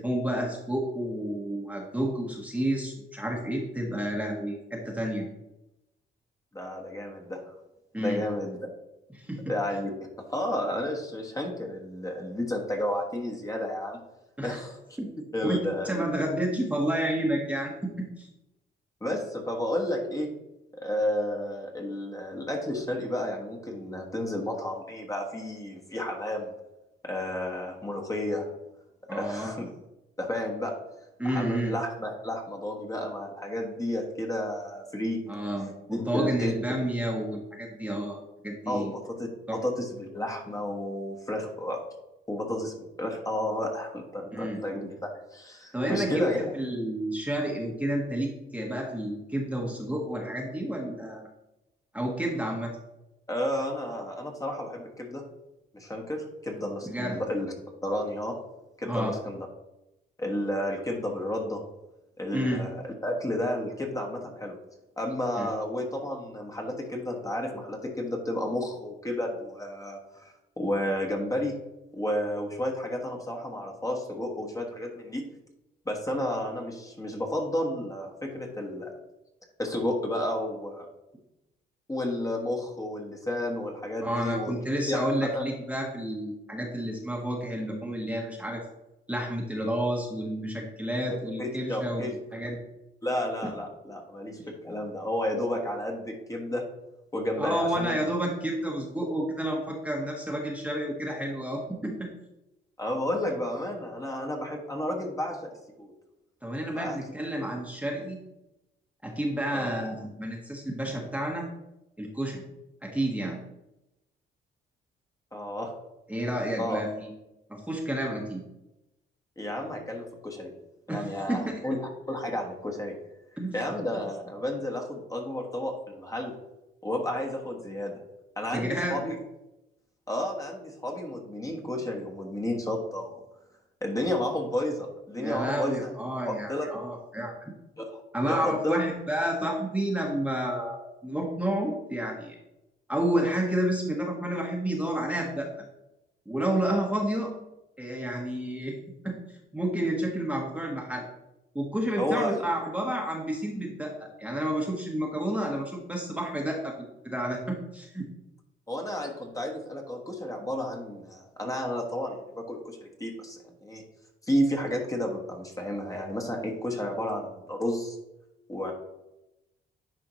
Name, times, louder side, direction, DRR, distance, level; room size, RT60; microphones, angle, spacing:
voice 1, 0.0-5.3 7.9-8.3 9.1-9.4 14.4-14.6 15.4-18.3 29.1-29.5 31.2-31.8 35.3-38.2 38.4-38.9 39.5-39.6 44.3-44.6 45.7-46.3 46.5-51.3 51.9-52.7 56.9-57.2 58.9-59.2 62.3-62.6 65.4-65.5 84.0-88.6 89.1-92.6 97.4-102.1 106.4-108.2 109.0-111.5 112.0-112.4 112.8-113.4 116.1-117.1 117.5-118.4 120.9-121.6 123.4-123.5 128.5-129.0 135.2-137.5 138.1-142.4 142.9-145.5 146.3-147.3 147.8-148.8 149.0-149.2 149.5-151.1 151.5-156.8 157.0-158.1, right 1 dB, 5° right, -1 dB, 1.3 m, -30 dB
voice 2, 6.5-7.5 8.0-8.6 9.5-9.9 10.2-14.0 14.4-14.8 15.3-16.0 19.0-20.3 20.7-26.5 27.0-28.5 29.1-29.7 30.2-30.7 31.2-35.2 35.9-36.5 38.7-39.2 39.5-41.8 42.3-46.5 53.3-55.2 55.7-57.5 57.8-58.4 58.8-59.5 60.2-61.6 62.2-62.8 63.0-64.6 65.0-71.6 71.9-75.2 75.8-78.9 79.6-80.9 81.9-84.6 84.9-85.4 91.4-92.2 93.0-96.6 97.1-98.0 102.8-105.5 105.8-105.9 106.8-107.0 109.5-109.7 115.3-115.7 116.6-116.8 119.4-120.5 120.9-122.9 123.5-126.3 126.8-127.9 128.4-129.2 130.1-133.1 133.8-135.9 136.3-136.7 137.8-137.9 138.2-138.8 152.0-152.5 158.7-163.8 164.3-168.0 168.5-168.7, left 1 dB, 15° left, 1 dB, 1.4 m, -32 dB
10.5 x 4.2 x 3.1 m, 0.92 s
cardioid pair, 90°, 20 cm